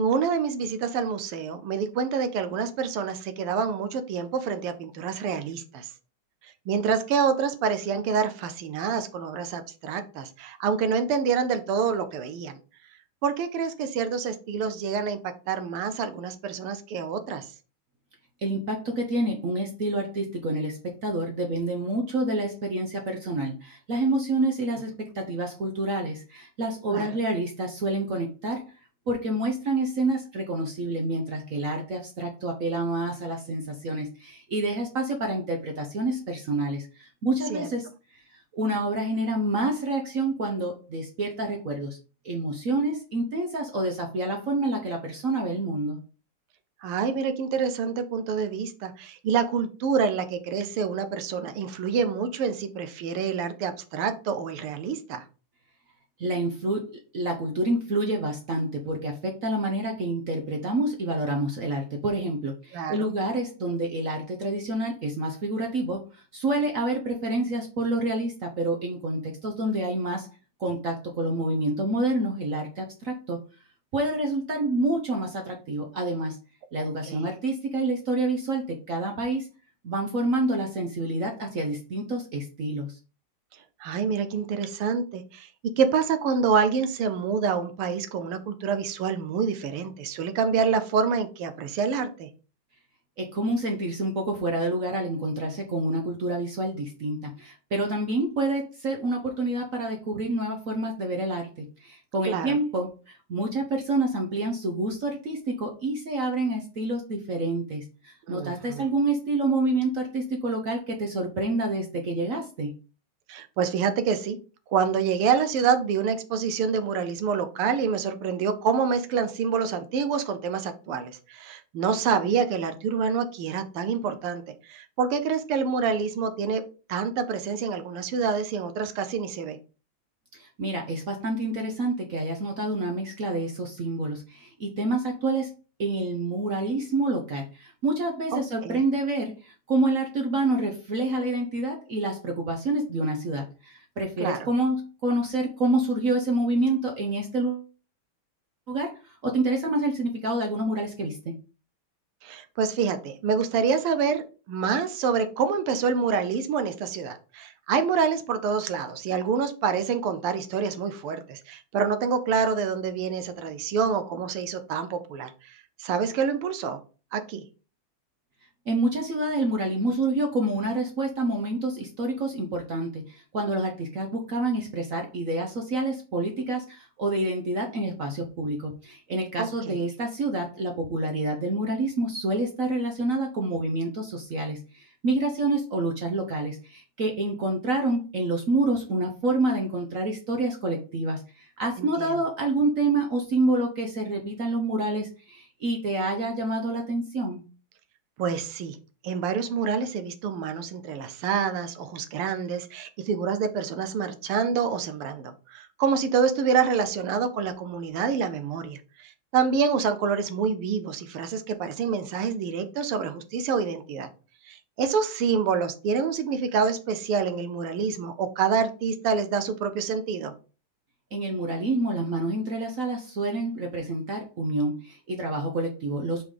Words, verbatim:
En una de mis visitas al museo, me di cuenta de que algunas personas se quedaban mucho tiempo frente a pinturas realistas, mientras que otras parecían quedar fascinadas con obras abstractas, aunque no entendieran del todo lo que veían. ¿Por qué crees que ciertos estilos llegan a impactar más a algunas personas que otras? El impacto que tiene un estilo artístico en el espectador depende mucho de la experiencia personal, las emociones y las expectativas culturales. Las obras Claro, realistas suelen conectar porque muestran escenas reconocibles, mientras que el arte abstracto apela más a las sensaciones y deja espacio para interpretaciones personales. Muchas veces cierto. una obra genera más reacción cuando despierta recuerdos, emociones intensas o desafía la forma en la que la persona ve el mundo. Ay, mira qué interesante punto de vista. ¿Y la cultura en la que crece una persona influye mucho en si prefiere el arte abstracto o el realista? La, influ- la cultura influye bastante porque afecta la manera que interpretamos y valoramos el arte. Por ejemplo, en Claro. lugares donde el arte tradicional es más figurativo, suele haber preferencias por lo realista, pero en contextos donde hay más contacto con los movimientos modernos, el arte abstracto puede resultar mucho más atractivo. Además, la Ok. educación artística y la historia visual de cada país van formando la sensibilidad hacia distintos estilos. Ay, mira qué interesante. ¿Y qué pasa cuando alguien se muda a un país con una cultura visual muy diferente? ¿Suele cambiar la forma en que aprecia el arte? Es común sentirse un poco fuera de lugar al encontrarse con una cultura visual distinta, pero también puede ser una oportunidad para descubrir nuevas formas de ver el arte. Con el Claro. tiempo, muchas personas amplían su gusto artístico y se abren a estilos diferentes. ¿Notaste Ujú. algún estilo o movimiento artístico local que te sorprenda desde que llegaste? Pues fíjate que sí. Cuando llegué a la ciudad vi una exposición de muralismo local y me sorprendió cómo mezclan símbolos antiguos con temas actuales. No sabía que el arte urbano aquí era tan importante. ¿Por qué crees que el muralismo tiene tanta presencia en algunas ciudades y en otras casi ni se ve? Mira, es bastante interesante que hayas notado una mezcla de esos símbolos y temas actuales en el muralismo local. Muchas veces Ok, sorprende ver cómo el arte urbano refleja la identidad y las preocupaciones de una ciudad. ¿Prefieres claro. cómo- conocer cómo surgió ese movimiento en este lu- lugar o te interesa más el significado de algunos murales que viste? Pues fíjate, me gustaría saber más sobre cómo empezó el muralismo en esta ciudad. Hay murales por todos lados y algunos parecen contar historias muy fuertes, pero no tengo claro de dónde viene esa tradición o cómo se hizo tan popular. ¿Sabes qué lo impulsó? Aquí. En muchas ciudades el muralismo surgió como una respuesta a momentos históricos importantes, cuando los artistas buscaban expresar ideas sociales, políticas o de identidad en espacios públicos. En el caso Ok, de esta ciudad, la popularidad del muralismo suele estar relacionada con movimientos sociales, migraciones o luchas locales, que encontraron en los muros una forma de encontrar historias colectivas. ¿Has entiendo. notado algún tema o símbolo que se repita en los murales y te haya llamado la atención? Pues sí, en varios murales he visto manos entrelazadas, ojos grandes y figuras de personas marchando o sembrando, como si todo estuviera relacionado con la comunidad y la memoria. También usan colores muy vivos y frases que parecen mensajes directos sobre justicia o identidad. ¿Esos símbolos tienen un significado especial en el muralismo o cada artista les da su propio sentido? En el muralismo, las manos entrelazadas suelen representar unión y trabajo colectivo. Los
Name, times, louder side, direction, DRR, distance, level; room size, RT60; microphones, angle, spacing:
voice 1, 0.0-5.9 6.7-12.6 13.2-17.5 26.9-27.1 37.5-37.7 46.8-55.2 62.7-63.1 76.8-77.3 83.8-85.5 85.8-92.3 102.2-102.6 108.3-108.8 113.3-114.4 114.7-124.4 124.7-126.6 126.9-129.6 138.3-138.8 144.2-144.5 152.2-166.8 167.1-167.4 179.4-179.8 191.8-192.2 198.2-198.8 199.0-214.1 214.5-220.3, right 6 dB, 85° right, 9 dB, 1.7 m, -27 dB
voice 2, 18.4-28.6 29.1-37.9 38.1-38.2 38.5-42.0 42.2-46.0 56.2-70.3 70.6-73.4 73.9-76.4 76.7-79.5 79.8-83.0 93.2-112.7 130.3-135.5 135.8-147.7 148.7-151.2 168.7-197.4 221.1-226.2, right 2 dB, 60° right, 2 dB, 0.9 m, -28 dB
5.3 x 4.8 x 3.7 m, 0.35 s
omnidirectional pair, 2.4 m